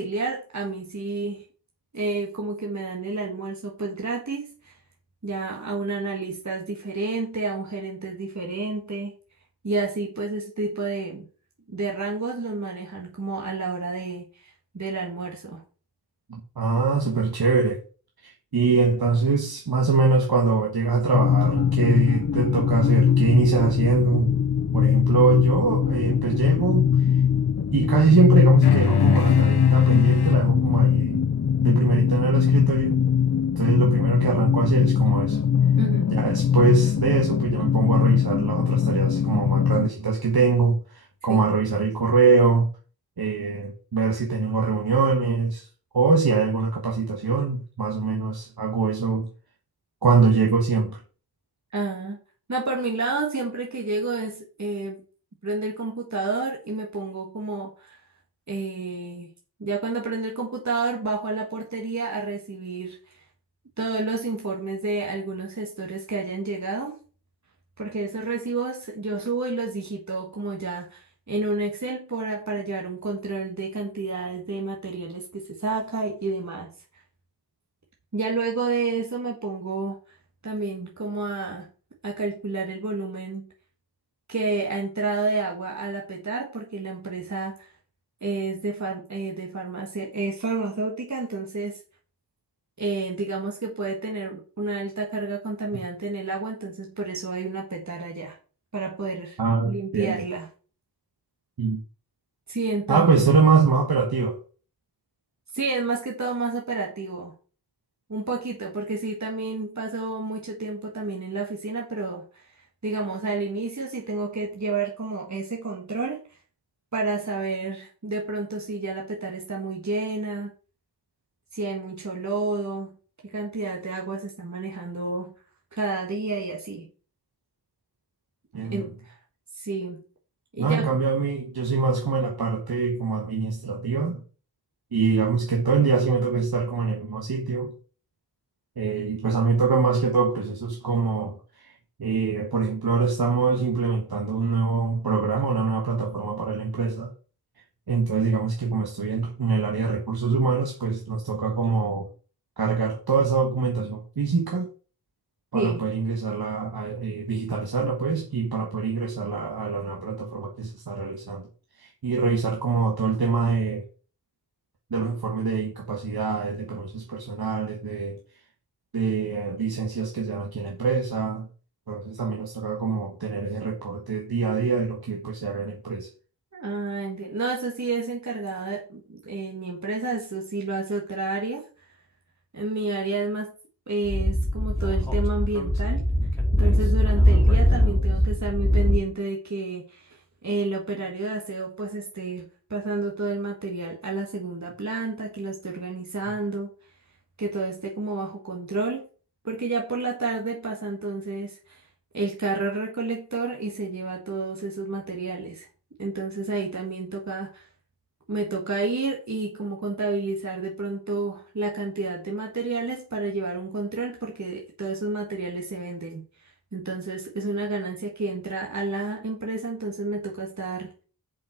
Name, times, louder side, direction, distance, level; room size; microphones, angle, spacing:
voice 1, 0.0-1.4 1.9-4.7 5.2-9.1 9.6-11.2 11.7-15.6 35.8-36.1 41.3-41.5 51.7-52.2 52.5-55.0 55.4-58.0 58.5-59.3 59.6-63.2 63.8-67.0 67.8-76.7 78.1-80.2 80.4-81.7 82.0-83.5 84.3-87.7 88.2-91.8 92.8-98.4 98.7-99.4 99.6-100.5 102.5-103.1 105.5-107.3 108.1-112.5 112.8-116.2 116.9-120.5 121.5-122.9 123.3-125.3 125.7-126.9 128.6-129.2 129.6-130.0 130.5-130.9 155.5-155.8 176.5-181.6 182.5-183.5 183.9-186.0 186.5-196.7 197.4-199.1 199.4-201.8 202.1-205.7 206.0-207.7 208.3-220.9, right 3 dB, 45° right, 1.8 m, -30 dB
voice 2, 16.3-17.8 18.2-24.4 24.7-26.9 27.7-31.2 31.6-33.0 33.6-35.4 36.1-42.7 43.2-45.7 45.9-49.3 50.0-51.0 99.4-100.2 101.6-101.8 102.9-104.4 128.5-128.9 130.6-134.2 134.9-137.7 138.8-141.7 142.0-147.1 147.9-152.1 152.6-154.7 155.5-161.5 161.8-163.8 164.9-168.2 168.9-171.5 171.9-176.1, right 5 dB, 75° right, 1.4 m, -23 dB
sound 1, 21.1-39.9, left 8 dB, 45° left, 0.5 m, -21 dB
sound 2, 28.6-33.4, left 5 dB, 85° left, 0.9 m, -26 dB
Speech / Wind, 184.0-189.0, equal, 10° left, 3.5 m, -21 dB
7.1 x 5.5 x 6.0 m
wide cardioid pair, 65°, 37 cm